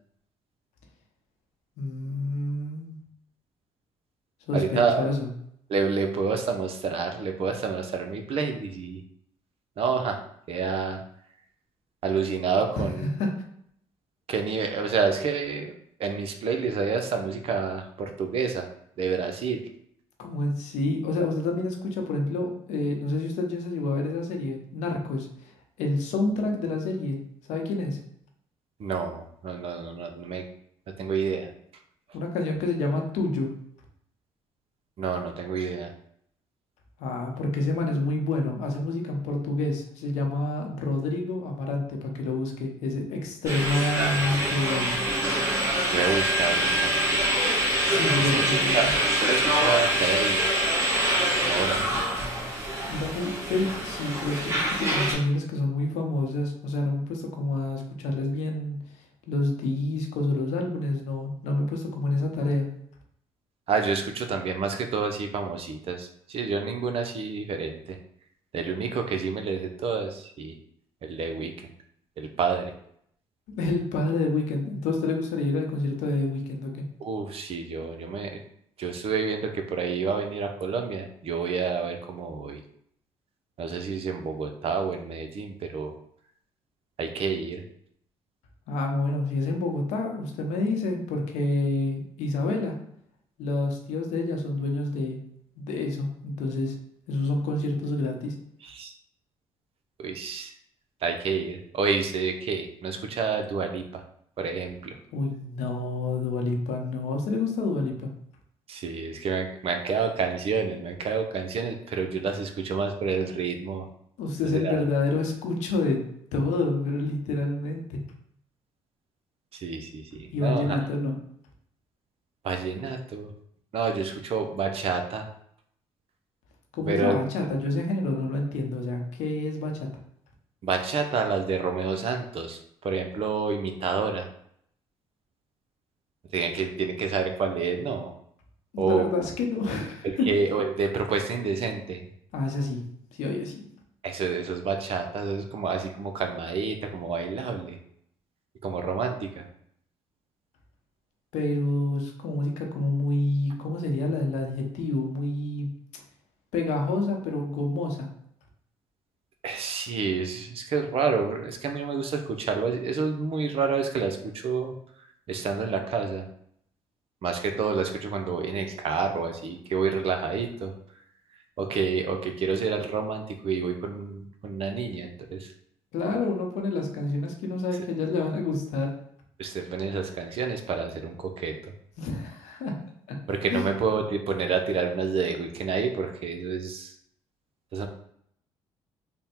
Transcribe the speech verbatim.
Mm, sono Ahorita dispiaciuto. le, le puedo hasta mostrar, le puedo hasta mostrar mi playlist y no, ja, queda alucinado con qué nivel, o sea, es que en mis playlists hay hasta música portuguesa de Brasil. ¿Cómo así? O sea, usted también escucha, por ejemplo, eh, no sé si usted ya se llegó a ver esa serie, Narcos. El soundtrack de la serie, ¿sabe quién es? No, no, no, no, no, no me, no tengo idea. Una canción que se llama Tuyo. No, no tengo idea. Ah, porque ese man es muy bueno. Hace música en portugués. Se llama Rodrigo Amarante, para que lo busque. Es extremadamente bueno. Voy a buscarlo. Sí, se lo recomiendo. Ah, se lo escucha heavy. Ahora. Digamos, él sí, pero es que tiene canciones que son muy famosas. O sea, no me he puesto como a escucharles bien los discos o los álbumes. No, no me he puesto como en esa tarea. Ah, yo escucho también más que todo así famositas. Sí, yo ninguna así diferente. El único que sí me le sé todas, sí, el de Weekend, el padre. El padre de Weekend. Entonces, ¿te le gustaría ir al concierto de Weekend o qué? Uf, sí, yo, yo me, yo estuve viendo que por ahí iba a venir a Colombia. Yo voy a ver cómo voy. No sé si es en Bogotá o en Medellín, pero hay que ir. Ah, bueno, si es en Bogotá, usted me dice, porque Isabela, los tíos de ella son dueños de, de eso. Entonces, esos son conciertos gratis. Uy, hay que ir. Oíste que no escucha Dua Lipa, por ejemplo. Uy, no, Dua Lipa, no. ¿A usted le gusta Dua Lipa? Sí, es que me, me han quedado canciones, me han quedado canciones, pero yo las escucho más por el ritmo. Usted es el Será. verdadero escucho de todo, pero literalmente. Sí, sí, sí. Y No, vallenato ja, no. vallenato. No, yo escucho bachata, ¿Cómo es la pero bachata? Yo ese género no lo entiendo. O sea, ¿qué es bachata? bachata, las de Romeo Santos, por ejemplo, imitadora. Tienen que, tienen que saber cuál es, ¿no? La verdad O, es que no. que- o de propuesta indecente. Ah, ese sí, sí, oye, sí. Eso, eso es bachata, eso es como así como calmadita, como bailable y como romántica. Pero es como música como muy, ¿cómo sería la, el adjetivo? Muy pegajosa, pero gomosa. Sí, es, es que es raro, es que a mí no me gusta escucharlo, eso es muy raro, es que la escucho estando en la casa, más que todo la escucho cuando voy en el carro, así que voy relajadito, o que, o que quiero ser al romántico y voy con, con una niña, entonces Claro, uno pone las canciones que uno sabe que a usted, ellas le van a gustar. usted pone esas canciones para hacer un coqueto, porque no me puedo ti- poner a tirar unas de The Weeknd ahí porque eso es, eso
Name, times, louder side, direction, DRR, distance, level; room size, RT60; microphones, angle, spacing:
voice 1, 1.8-3.0 4.5-5.3 12.8-13.3 20.2-25.3 25.8-27.2 27.5-28.0 32.1-33.5 37.0-44.9 47.9-48.9 52.9-58.8 59.3-62.7 73.5-76.8 88.7-92.7 93.4-95.2 95.6-96.7 97.1-98.4 105.1-108.1 114.2-116.0 116.3-118.0 120.3-121.2 126.7-129.9 138.7-140.3 142.3-142.8 143.2-143.7 151.3-155.7 156.5-158.1 175.9-178.9 182.0-182.7 183.1-183.2 183.5-183.7, left 2 dB, 90° left, 2 dB, 0.8 m, -28 dB
voice 2, 4.5-5.0 5.7-9.0 9.8-10.2 10.5-11.0 12.0-13.1 14.3-15.7 16.0-18.7 19.0-19.6 28.8-30.4 30.9-31.5 35.0-35.9 45.9-47.3 48.2-50.4 51.4-51.9 63.7-68.0 68.5-70.6 71.0-71.5 72.2-72.7 77.0-78.4 78.8-82.6 83.6-85.9 87.0-87.6 98.6-98.9 100.0-100.5 101.0-104.0 104.4-105.0 108.7-113.9 114.5-114.8 119.5-120.8 122.4-123.3 123.7-125.3 126.8-127.2 130.6-134.3 136.3-138.1 138.8-139.1 140.0-142.0 144.0-147.8 148.6-149.5 159.4-164.7 165.3-166.2 167.2-170.7 171.6-175.5 179.4-181.5 183.3-186.9 187.7-187.9, right 5 dB, 55° right, 6 dB, 0.6 m, -29 dB
sound 1, 43.4-55.1, right 1 dB, 20° right, 1.5 m, -25 dB
3.5 x 2.2 x 4.3 m, 0.69 s
cardioid pair, 85°, 12 cm